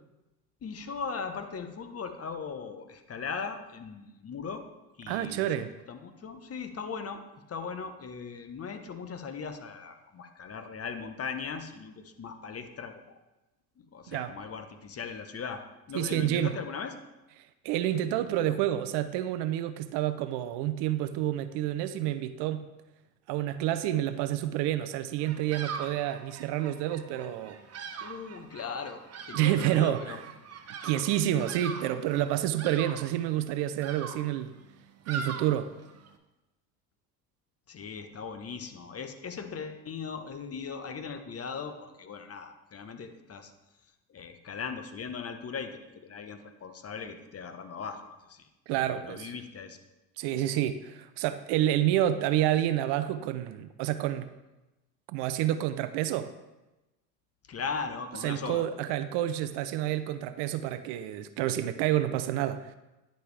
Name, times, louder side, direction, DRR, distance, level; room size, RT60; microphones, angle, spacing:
voice 1, 0.6-4.6 5.0-7.2 7.5-13.2 13.8-15.6 15.9-16.9 28.0-29.0 29.3-30.2 37.7-43.5 44.1-48.5 48.8-49.8 57.5-58.6, left 5 dB, 30° left, 8 dB, 0.9 m, -39 dB
voice 2, 5.1-5.7 14.1-14.3 15.9-16.5 17.6-22.7 23.3-27.6 29.3-30.1 30.8-34.5 35.1-35.7 48.7-49.3 50.2-54.3 55.1-56.3 58.2-62.7, right 12 dB, 60° right, 12 dB, 0.6 m, -29 dB
Bird vocalization bird call bird song, 25.2-36.2, right 5 dB, 30° right, 0.9 m, -42 dB
10.5 x 5.2 x 3.4 m, 1.0 s
hypercardioid pair, 70°, 47 cm